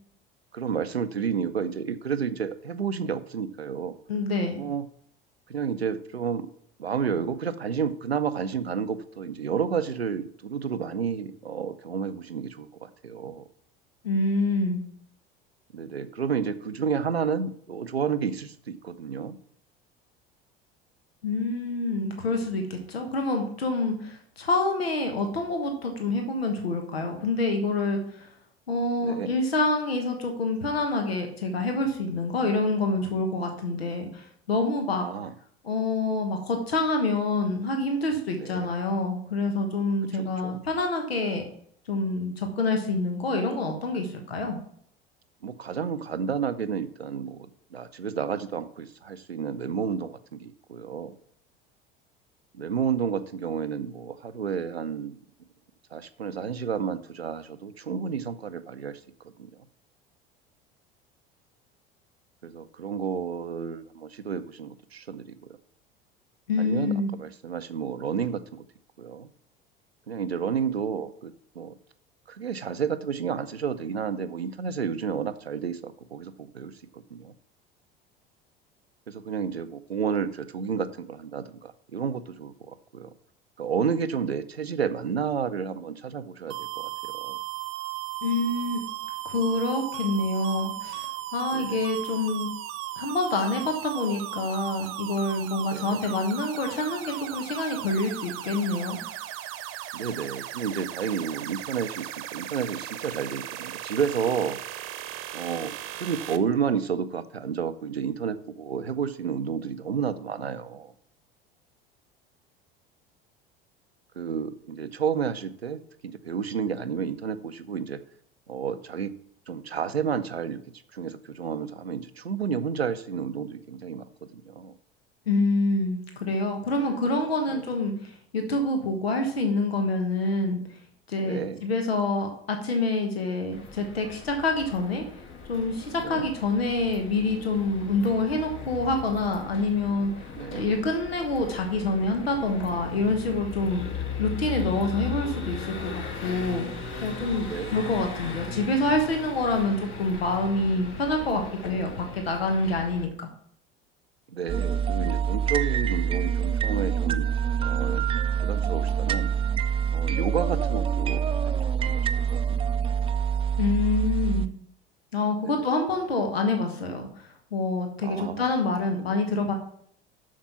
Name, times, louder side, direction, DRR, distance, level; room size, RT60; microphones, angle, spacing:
voice 1, 0.5-3.9 4.6-4.9 5.5-6.5 6.8-13.4 15.7-19.4 29.0-29.3 35.0-35.3 38.3-38.7 40.1-40.6 45.4-51.2 52.5-55.2 55.9-59.5 62.4-65.6 66.6-68.6 69.0-69.3 70.1-71.8 72.3-77.3 79.1-83.1 83.6-87.4 91.5-91.8 95.7-96.0 99.9-104.6 105.3-110.9 114.2-118.0 118.5-119.2 119.5-120.6 120.9-124.0 124.3-124.7 126.9-127.2 127.5-127.7 131.2-131.6 136.0-136.3 140.4-140.7 147.4-147.8 154.3-157.3 157.6-158.0 158.4-159.3 159.9-162.6 165.4-165.6 168.0-168.5 169.0-169.2, right 7 dB, 85° right, 13 dB, 0.6 m, -31 dB
voice 2, 4.1-4.6 14.0-14.8 21.2-28.3 28.7-35.1 35.6-41.4 41.9-44.6 66.5-67.1 88.2-88.8 89.2-91.1 91.3-92.5 93.0-99.3 125.3-130.6 131.1-135.0 135.5-140.1 140.5-146.7 147.0-153.3 163.6-164.5 165.1-169.5, left 2 dB, 80° left, 4 dB, 1.3 m, -27 dB
sound 1, 86.5-106.4, right 14 dB, 45° right, 0.9 m, -37 dB
sound 2, 133.5-153.1, left 5 dB, 40° left, 1.7 m, -38 dB
sound 3, 154.5-164.5, right 8 dB, 20° right, 0.5 m, -26 dB
7.3 x 6.6 x 5.9 m, 0.64 s
figure-of-eight pair, 70°, 30 cm